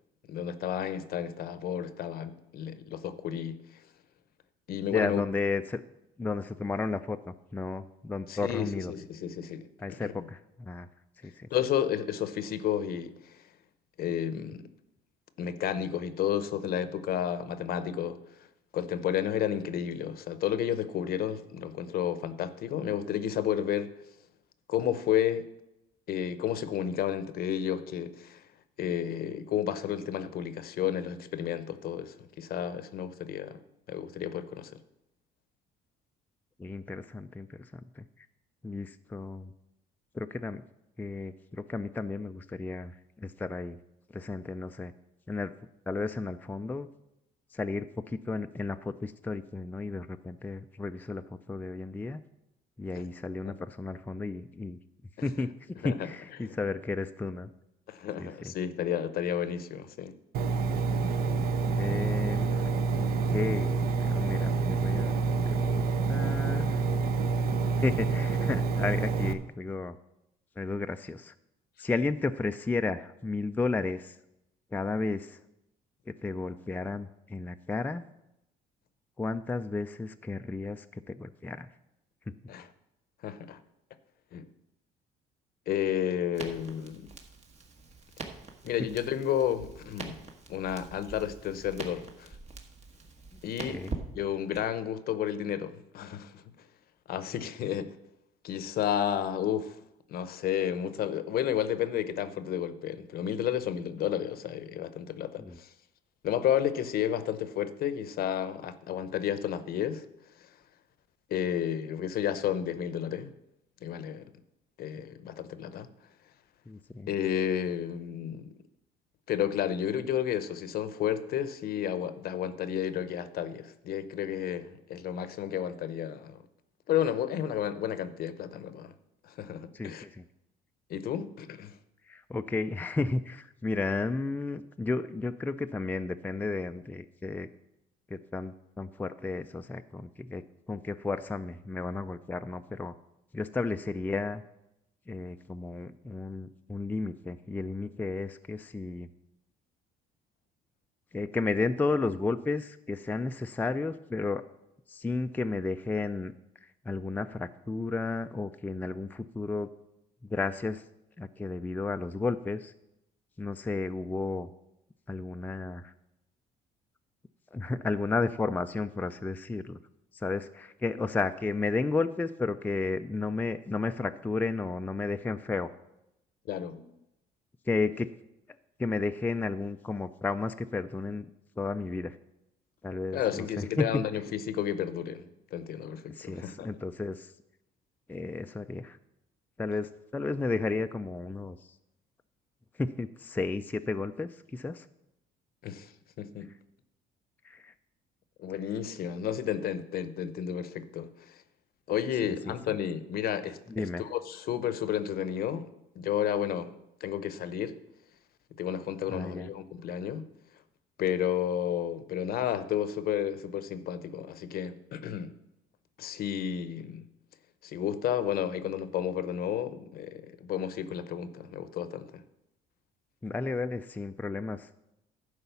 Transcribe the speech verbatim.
donde estaba Einstein, estaba Bohr, estaba le- los dos Curie. Y me, bueno, Ya, me gustó. donde se, donde se tomaron la foto, ¿no? Donde todos Sí, sí, sí, reunidos, sí, sí, sí, sí. a esa época. Ah, sí, sí. Todos eso, e- esos físicos y eh, mecánicos y todos esos de la época matemáticos contemporáneos eran increíbles. O sea, todo lo que ellos descubrieron lo encuentro fantástico. Me gustaría quizá poder ver cómo fue, eh, cómo se comunicaban entre ellos, que, eh, cómo pasaron el tema de las publicaciones, los experimentos, todo eso. Quizá eso me gustaría, me gustaría poder conocer. Interesante, interesante. Listo. Creo que, tam- que- creo que a mí también me gustaría estar ahí presente, no sé, en el, tal vez en el fondo, salir poquito en, en la foto histórica, ¿no? Y de repente reviso la foto de hoy en día y ahí sale una persona al fondo y, y, y saber que eres tú, ¿no? Sí, sí. Sí, estaría, estaría buenísimo, sí. Eh, ok, ah, mira, te voy a preguntar. Hay aquí algo, algo gracioso. Si alguien te ofreciera mil dólares cada vez que te golpearan en la cara, ¿cuántas veces querrías que te golpearan? Eh, Mira, yo, yo tengo una alta resistencia al dolor y Ok, yo un gran gusto por el dinero. Así que quizá, uff, no sé, muchas, bueno, igual depende de qué tan fuerte te golpeen, pero mil dólares son mil dólares, o sea, es bastante plata. mm, Lo más probable es que si es bastante fuerte, quizá a- aguantaría hasta unas diez, eh, porque eso ya son diez mil dólares, igual es eh, bastante plata. sí, sí. Eh, pero claro, yo creo, yo creo que eso, si son fuertes, sí agua- aguantaría, yo creo que hasta diez. Diez creo que es lo máximo que aguantaría. Pero bueno, es una buena buena cantidad de plata, en verdad. Sí, sí, sí. ¿Y tú? Ok, mira, mm, yo, yo creo que también depende de, de qué, qué tan, tan fuerte es, o sea, con qué, con qué fuerza me, me van a golpear, ¿no? Pero yo establecería eh, como un, un límite, y el límite es que si, eh, que me den todos los golpes que sean necesarios, pero sin que me dejen alguna fractura o que en algún futuro, gracias a que debido a los golpes, no sé, hubo alguna, alguna deformación, por así decirlo, ¿sabes? Que, o sea, que me den golpes, pero que no me, no me fracturen o no me dejen feo, Claro. que, que, que me dejen algún como traumas que perduren toda mi vida, tal Claro, vez, no sin que, sé. sin que te hagan un daño físico que perdure. Te entiendo, perfecto. Así es, entonces, eh, eso haría. Tal vez, tal vez me dejaría como unos seis, siete golpes, quizás. Buenísimo. No, sí, te, te- te- te entiendo perfecto. Sí, Oye, sí, sí. Anthony, mira, es- Dime. estuvo súper, súper entretenido. Yo ahora, bueno, tengo que salir. Tengo una junta con Ah, unos ya. amigos, un cumpleaños. Pero, pero nada, estuvo súper, súper simpático. Así que, si, si gusta, bueno, ahí cuando nos podamos ver de nuevo, eh, podemos ir con las preguntas. Me gustó bastante. Dale, dale, sin problemas.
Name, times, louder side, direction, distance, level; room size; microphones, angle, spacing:
voice 1, 0.3-3.6 4.7-5.2 8.3-10.1 11.5-13.4 14.0-14.6 15.4-18.2 18.7-23.9 24.7-25.5 26.1-28.4 28.8-33.6 33.9-34.7 52.9-53.0 53.4-53.5 55.8-56.1 56.4-56.6 57.9-60.1 82.5-82.7 83.2-83.6 84.3-84.5 85.7-87.1 88.6-90.2 90.5-92.3 93.4-93.8 94.1-96.4 97.1-97.9 98.4-99.7 100.1-105.7 106.2-110.1 111.3-113.3 113.8-114.2 114.8-115.9 117.1-118.5 119.3-126.4 126.9-128.9 129.3-130.0 130.9-131.7 176.5-176.8 183.1-186.7 195.6-195.9 196.2-196.5 198.4-201.3 201.9-205.7 206.0-206.7 207.0-207.8 208.6-210.3 211.0-215.3 216.0-217.0 217.6-222.1, left 10 dB, 65° left, 0.7 m, -32 dB
voice 2, 4.9-5.8 6.2-8.9 9.8-10.9 11.2-11.5 36.6-38.1 38.6-39.5 40.1-40.6 41.0-43.8 44.1-44.9 45.3-45.5 45.9-46.9 47.5-52.2 52.8-54.8 55.2-55.5 55.8-57.5 58.2-58.5 61.7-62.6 62.9-65.1 65.4-66.8 67.8-70.0 70.6-71.3 71.8-74.2 74.7-75.4 76.1-78.0 79.2-81.7 82.3-82.4 93.3-93.4 93.7-93.9 105.4-105.6 116.7-117.1 129.7-130.2 132.1-137.5 138.1-142.9 143.3-144.4 145.1-149.1 151.1-154.4 154.9-156.3 156.6-159.7 160.2-160.8 161.2-162.7 163.4-164.5 165.1-165.9 167.5-169.8 170.1-175.7 177.7-178.1 178.8-181.2 181.6-182.2 182.8-184.0 186.1-187.3 188.1-189.0 189.6-191.6 192.8-194.9 197.4-197.7 202.3-202.8 203.7-204.0 209.1-209.5 223.2-224.7, left 3 dB, 10° left, 0.3 m, -33 dB
Engine, 60.3-69.3, right 4 dB, 60° right, 0.8 m, -27 dB
Crackle, 86.3-94.6, right 3 dB, 40° right, 1.4 m, -44 dB
11.0 x 4.9 x 6.9 m
cardioid pair, 110°, 17 cm